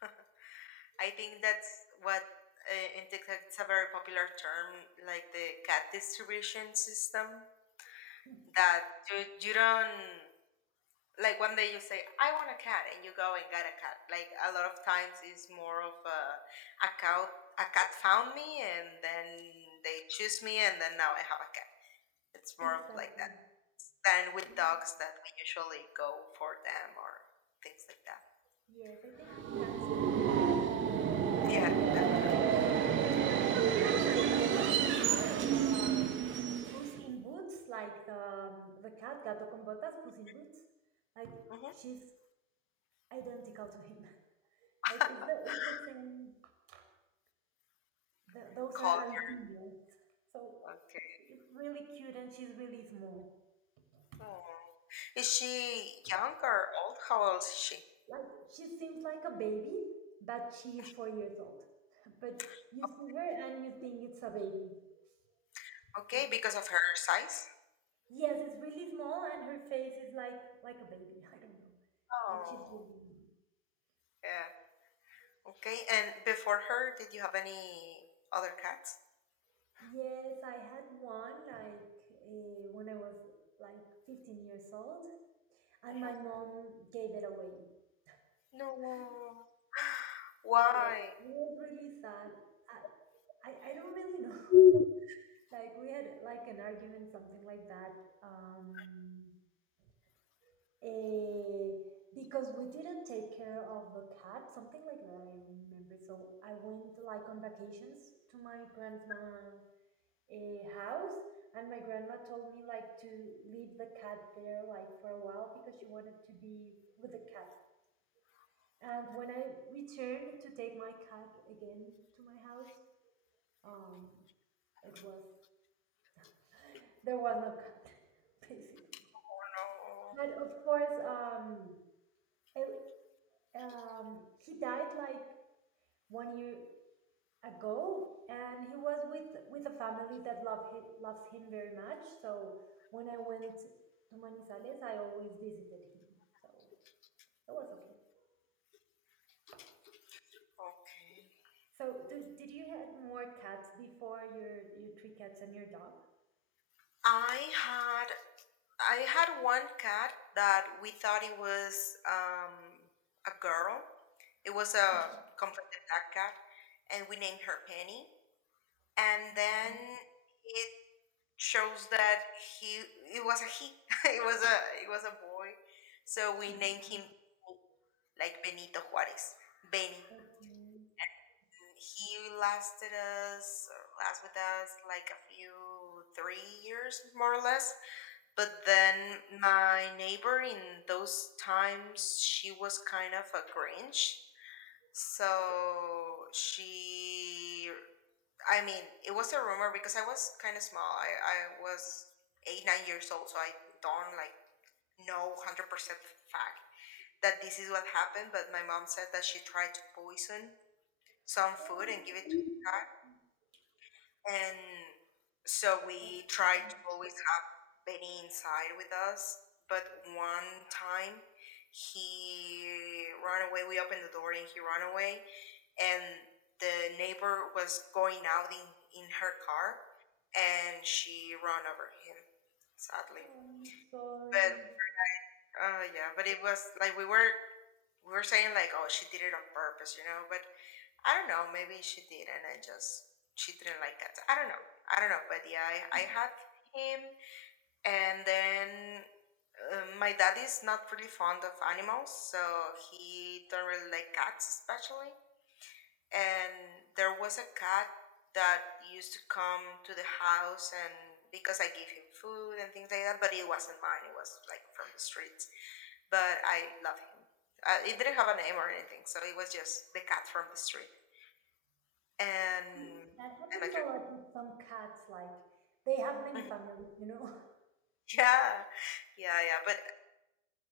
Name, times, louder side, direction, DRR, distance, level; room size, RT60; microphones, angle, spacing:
voice 1, 0.4-1.7 2.0-2.2 2.6-7.4 7.8-8.2 8.5-10.3 11.2-17.3 17.6-21.6 22.6-23.3 24.0-27.2 27.6-27.7 28.1-28.2 29.3-29.4 31.4-32.4 41.5-41.7 44.8-45.1 45.5-45.8 48.7-49.3 50.6-51.2 54.2-57.8 60.8-60.9 65.5-67.5 72.1-72.8 74.2-74.5 75.1-78.0 78.3-78.9 79.8-79.9 86.0-86.1 88.5-89.4 89.7-91.1 94.5-94.9 98.7-98.9 129.2-130.2 150.1-150.2 150.6-151.2 157.0-158.2 158.8-162.8 163.2-163.8 164.2-168.0 169.0-170.0 170.4-170.7 171.4-177.1 177.4-177.6 178.2-180.1 181.0-181.1 181.5-197.9 198.4-202.0 202.4-203.6 203.8-204.3 205.0-210.5 211.3-212.9 214.2-214.9 215.4-217.4 217.9-219.3 219.7-226.2 226.6-229.8 230.3-232.2 232.8-233.3 233.6-233.8 234.3-235.2 235.5-237.4 238.0-243.0 243.4-246.3 246.7-247.5 247.8-249.1 249.6-255.1 255.6-255.8 256.1-257.9 258.3-267.0 267.6-270.9 271.2-271.3 272.2-273.0 273.5-273.8 276.3-276.4 278.1-279.9, left 13 dB, 30° left, 13 dB, 1.7 m, -35 dB
voice 2, 22.6-23.3 24.5-24.7 28.7-30.5 33.2-36.3 36.7-40.5 41.1-41.4 41.7-42.0 43.1-44.1 44.9-46.4 46.7-46.8 48.3-49.7 50.3-50.5 51.2-53.3 53.9-54.2 58.1-59.9 60.2-61.6 61.9-62.4 62.7-64.8 66.1-66.2 68.1-71.7 72.3-73.2 79.8-81.8 82.1-83.3 83.6-85.1 85.8-87.7 88.1-88.2 88.8-89.1 90.7-90.9 91.2-92.4 92.7-92.9 93.4-94.5 95.5-99.3 100.8-101.8 102.1-108.0 108.3-109.6 110.3-111.2 111.5-117.5 118.8-122.7 123.6-124.2 124.8-125.2 126.2-126.3 126.5-128.0 128.4-129.0 130.1-131.7 132.5-132.8 133.5-135.2 136.1-136.7 137.4-142.6 142.9-143.7 144.1-145.8 146.4-146.7 147.5-147.9 149.5-149.6 151.8-155.9 169.6-169.9 176.5-177.0 180.1-180.9 211.6-211.9 212.6-212.7 213.0-213.2 216.0-216.1 216.5-216.7 233.2-234.6 245.9-246.0 272.7-272.9 273.2-275.3 275.9-277.4, right 7 dB, 55° right, 7 dB, 6.8 m, -44 dB
Subway metro underground, 29.3-37.0, right 8 dB, 30° right, 3.0 m, -30 dB
26.0 x 18.5 x 8.3 m, 0.92 s
hypercardioid pair, 105°, 40 cm